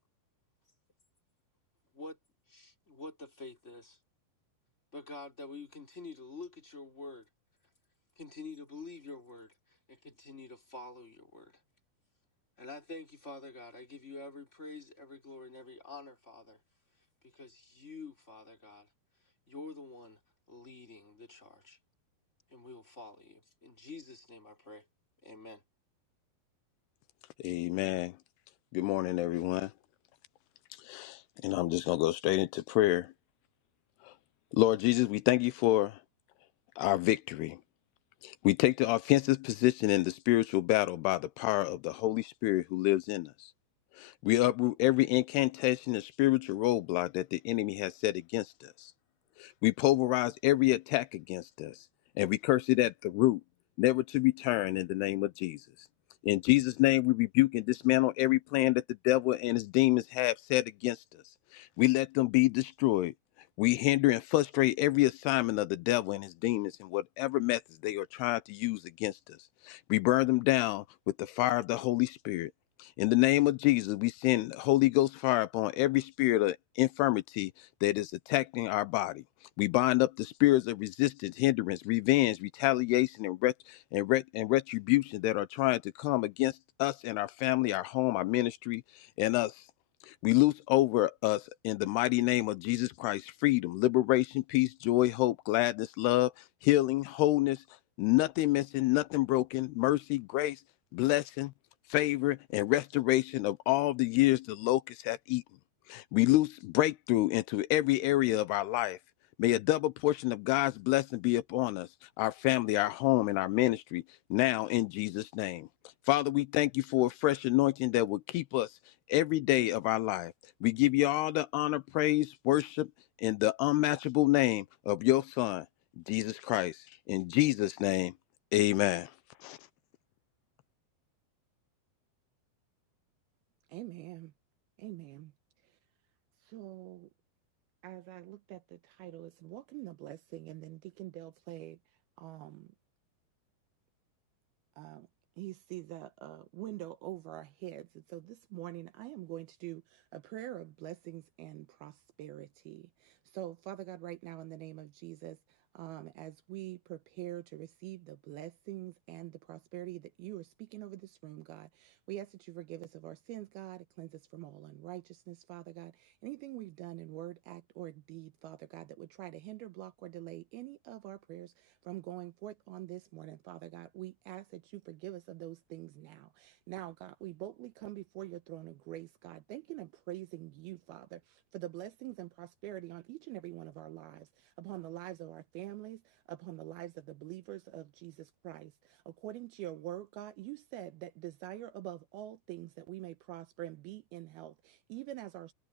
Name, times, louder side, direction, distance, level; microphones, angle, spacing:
voice 1, 2.5-4.0 4.9-7.3 8.2-11.6 12.6-16.6 17.2-18.9 19.5-20.2 20.5-21.8 22.5-24.9 25.2-25.6, left 3 dB, 15° left, 4.3 m, -48 dB
voice 2, 27.4-28.2 28.7-29.7 30.7-33.1 34.0-34.1 34.5-36.0 36.8-37.6 38.2-43.5 43.9-48.9 49.4-51.9 52.2-53.4 53.8-55.9 56.2-61.2 61.5-63.1 63.6-69.4 69.6-72.5 72.8-89.7 90.0-97.6 98.0-100.6 100.9-101.5 101.9-105.4 105.9-109.0 109.4-114.0 114.3-115.7 116.1-122.9 123.2-125.7 126.0-128.1 128.5-129.2 129.4-129.6, left 17 dB, 85° left, 2.7 m, -28 dB
voice 3, 133.7-134.3 134.8-135.3 136.4-137.1 137.8-141.8 142.2-142.7 144.8-145.1 145.4-195.5, right 15 dB, 75° right, 2.5 m, -45 dB
omnidirectional pair, 4.8 m